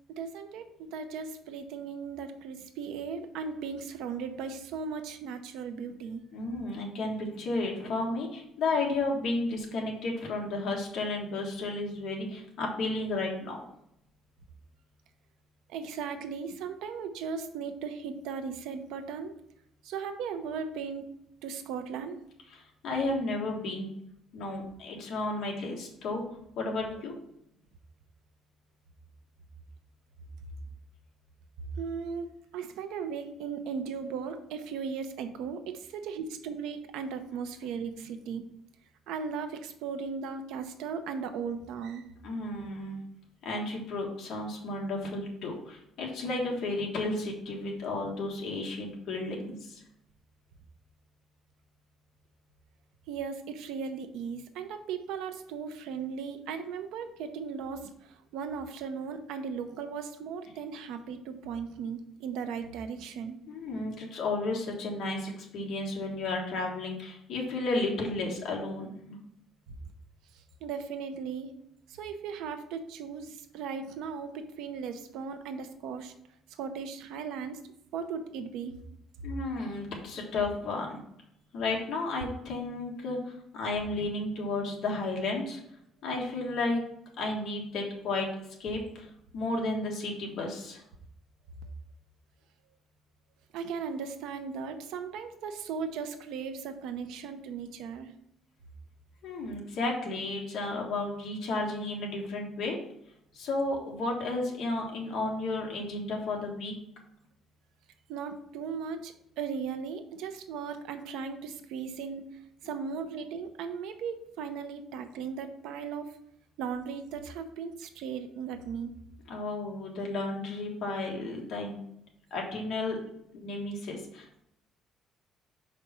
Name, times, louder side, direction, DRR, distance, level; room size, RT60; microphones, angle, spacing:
voice 1, 0.1-6.2 15.7-19.3 19.8-21.1 21.4-22.2 31.8-32.3 32.5-38.4 39.1-42.1 53.1-63.4 69.7-69.8 70.3-71.5 71.9-76.1 76.5-77.6 77.9-78.8 93.5-98.1 108.1-112.3 112.6-116.1 116.6-118.9, right 6 dB, 85° right, 8 dB, 0.7 m, -37 dB
voice 2, 6.3-13.6 22.5-23.9 24.3-26.2 26.5-27.1 42.2-43.0 43.4-49.8 63.5-69.2 79.2-81.0 81.5-85.6 86.0-86.8 87.2-88.3 88.6-89.1 89.3-90.8 99.2-102.8 103.3-106.7 119.3-121.8 122.3-123.0 123.3-124.4, left 2 dB, 50° left, -1 dB, 1.7 m, -33 dB
5.7 x 5.1 x 4.3 m, 0.75 s
cardioid pair, 180°, 0 cm